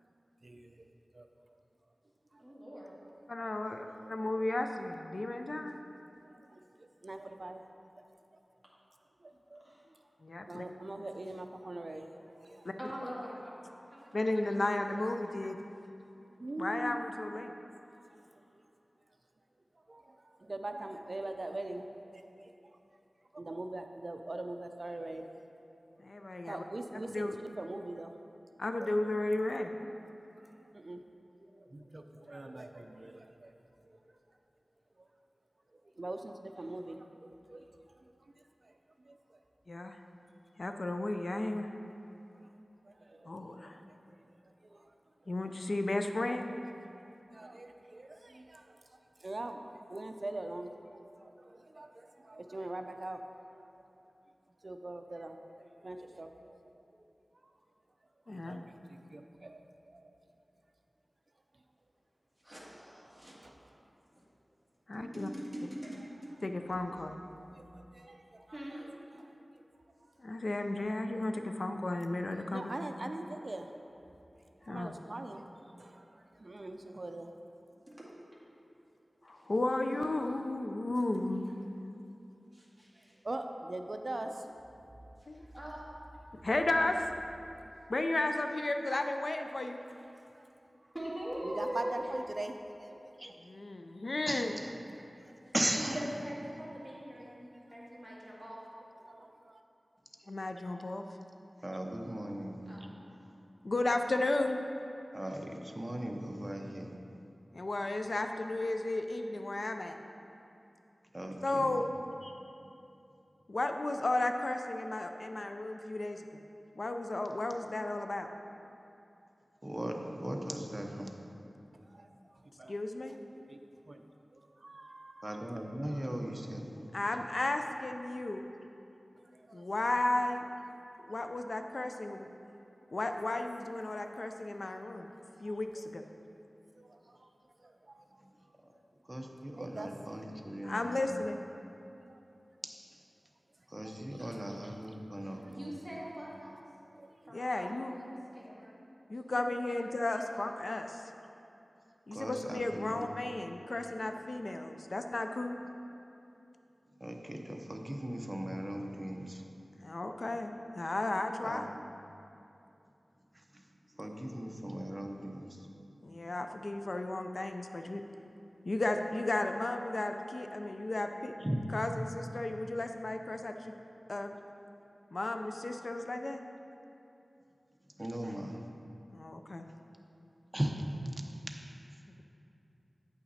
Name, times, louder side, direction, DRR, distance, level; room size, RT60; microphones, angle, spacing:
voice 1, 0.4-1.5 2.3-2.6 4.0-4.5 6.2-7.8 8.3-8.4 9.2-10.1 10.4-13.4 14.0-14.2 16.4-17.1 17.5-17.6 18.1-18.7 19.1-19.2 19.6-22.8 23.2-25.3 25.9-26.0 26.4-28.1 28.8-29.1 30.3-31.0 31.3-34.4 34.9-35.1 35.7-39.4 42.3-45.9 47.0-53.2 53.5-54.0 54.6-56.8 57.3-57.5 58.0-60.2 61.5-61.6 63.4-63.8 66.6-66.7 67.4-69.6 70.0-70.2 70.8-71.4 72.4-77.4 80.7-80.8 82.9-85.5 86.6-86.7 87.6-87.7 89.5-90.9 91.4-93.3 94.8-95.5 97.5-97.8 98.9-99.6 121.7-122.8 123.0-125.5 129.2-129.7 133.9-135.6 136.7-138.5 139.6-140.1 142.1-142.2 143.5-143.7 145.3-145.7 146.9-147.7 148.1-148.2, right 2 dB, 55° right, 6 dB, 0.4 m, -45 dB
voice 2, 2.4-2.9 9.6-9.8 12.8-14.1 18.2-18.3 62.4-63.7 64.1-64.2 64.9-66.3 68.5-68.9 77.9-78.1 79.4-79.5 82.5-83.2 85.2-85.8 90.9-91.9 95.9-98.6 102.7-102.8 144.2-144.3 145.2-146.6 147.2-148.8 149.1-150.5, equal, ahead, -7 dB, 1.9 m, -43 dB
voice 3, 3.3-5.8 10.2-10.6 12.6-12.7 14.1-15.6 16.6-17.5 26.0-26.6 27.1-27.4 28.6-29.7 39.7-40.0 40.6-41.7 43.3-43.8 45.3-46.5 58.3-58.6 64.9-65.3 66.4-67.1 70.2-72.7 74.7-74.9 79.2-81.8 85.3-85.4 86.4-87.0 87.9-89.8 93.4-94.5 100.3-101.0 103.6-104.6 107.5-110.0 111.4-111.9 113.5-116.3 116.8-118.3 122.7-123.2 126.9-128.5 129.5-130.4 131.1-132.3 132.9-135.1 135.4-136.0 140.6-141.4 147.3-147.9 149.1-151.1 152.1-155.6 159.8-161.7 166.0-168.0 168.6-171.3 171.7-173.7 174.1-174.4 175.1-176.4 179.1-179.7, left 2 dB, 65° left, 6 dB, 0.4 m, -34 dB
voice 4, 94.3-94.7 95.5-96.0 100.2-100.3 101.6-102.8 105.1-107.0 111.1-111.8 112.2-112.3 119.6-121.2 125.2-126.9 138.2-138.7 139.1-141.1 143.7-145.8 152.1-153.0 157.0-159.4 161.4-161.7 163.3-165.7 171.4-171.6 178.0-178.7 180.5-180.8 181.1-181.2, right 1 dB, 20° right, 2 dB, 0.8 m, -38 dB
8.9 x 5.7 x 4.1 m, 2.7 s
wide cardioid pair, 60°, 0 cm